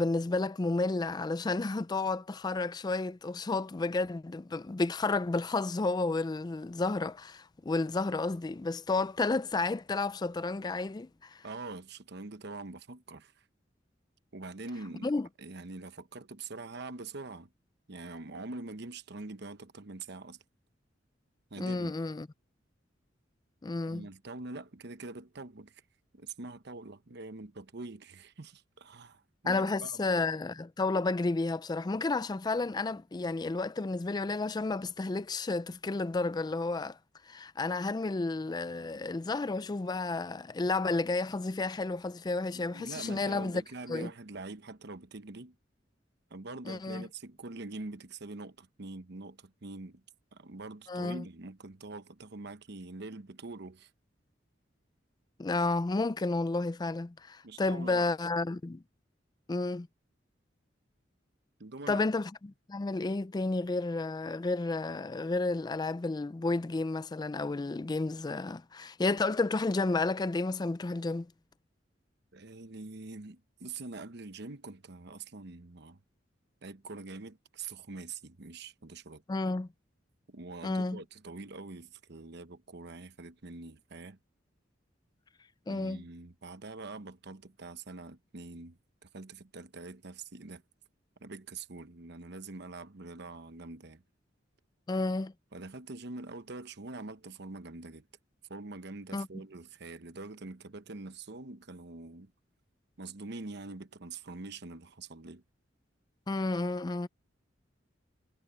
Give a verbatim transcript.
بالنسبة لك مملة علشان هتقعد تحرك شوية قشاط بجد، ب- بيتحرك بالحظ هو والزهرة، والزهرة قصدي، بس تقعد ثلاث ساعات تلعب شطرنج عادي. اه الشطرنج طبعا بفكر، وبعدين ممكن. يعني لو فكرت بسرعة هلعب بسرعة. يعني عمري ما جيم شطرنج بيقعد أكتر من ساعة أصلا، نادرا. امم. أما امم. الطاولة لأ، كده كده بتطول. اسمها طاولة جاية من تطويل. انا لا بحس صعبة. آه، الطاولة بجري بيها بصراحة، ممكن عشان فعلا انا ب- يعني الوقت بالنسبة لي قليل، عشان ما بستهلكش تفكير للدرجة اللي هو انا هرمي ال- الزهر واشوف بقى اللعبة اللي جاية حظي فيها حلو حظي فيها وحش، يعني ما لا بحسش ما ان انت هي لو لعبة ذكاء بتلعبي قوي. واحد لعيب حتى لو بتجري، برضه هتلاقي امم. نفسك كل جيم بتكسبي نقطة اتنين نقطة اتنين. برضه طويلة، ممكن تقعد تاخد معاكي ليل بطوله. اه ممكن والله فعلا. مش طيب طاولة بقى. آه، مم. طب الدومنة. انت بتحب تعمل ايه تاني غير غير غير الالعاب البويد جيم مثلا او الجيمز؟ يعني انت قلت بتروح الجيم، بقالك قد ايه مثلا بتروح الجيم؟ يعني بص، أنا قبل الجيم كنت أصلا لعيب كورة جامد، بس خماسي مش حداشرات. امم. وقضيت امم. وقت طويل قوي في لعب الكورة، يعني خدت مني حياة. امم. أمم، بعدها بقى بطلت بتاع سنة اتنين، دخلت في التالتة لقيت نفسي إيه ده، أنا بقيت كسول لأنه لازم ألعب رياضة جامدة يعني. امم. فدخلت الجيم الأول تلات شهور، عملت فورمة جامدة جدا، فورمة جامدة فوق الخيال، لدرجة إن الكباتن نفسهم كانوا مصدومين يعني بالترانسفورميشن اللي حصل لي. امم.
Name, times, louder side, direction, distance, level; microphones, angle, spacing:
voice 1, 0.0-11.4 15.0-15.3 21.6-22.3 23.6-24.1 29.4-37.0 37.3-43.6 43.9-44.1 46.7-47.0 50.9-51.3 55.4-58.8 59.5-59.9 61.9-62.3 62.7-71.3 79.3-79.7 80.6-81.0 85.7-86.0 94.9-95.3 99.1-99.3 106.3-107.1, left 3 dB, 20° left, 0.4 m, -31 dB
voice 2, 11.4-13.4 14.3-15.1 15.4-17.5 17.9-20.4 21.5-22.0 23.9-25.8 26.1-30.0 42.5-45.5 46.3-50.0 50.3-53.9 57.4-58.1 61.6-62.1 72.3-76.0 76.6-79.2 80.3-84.2 85.7-88.8 89.1-90.6 91.2-94.0 95.5-98.1 98.5-102.3 103.0-105.4, right 3 dB, 60° right, 1.0 m, -44 dB
head